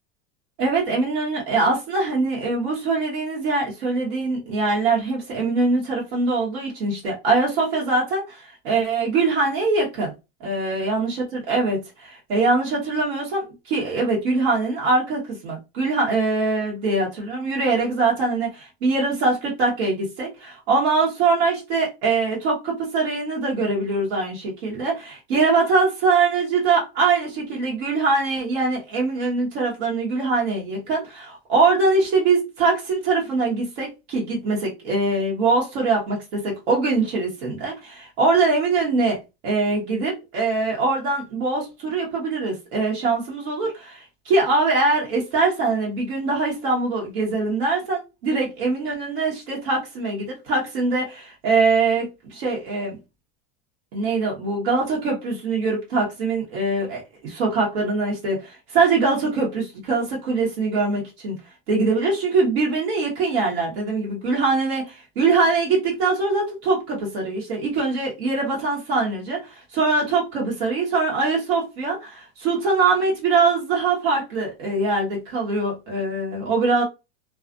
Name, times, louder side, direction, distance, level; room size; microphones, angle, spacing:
voice 1, 0.6-10.1 10.4-39.2 39.4-53.0 53.9-61.4 61.7-76.8, right 3 dB, 85° right, 1.2 m, -23 dB
2.4 x 2.3 x 2.5 m
supercardioid pair, 150°, 32 cm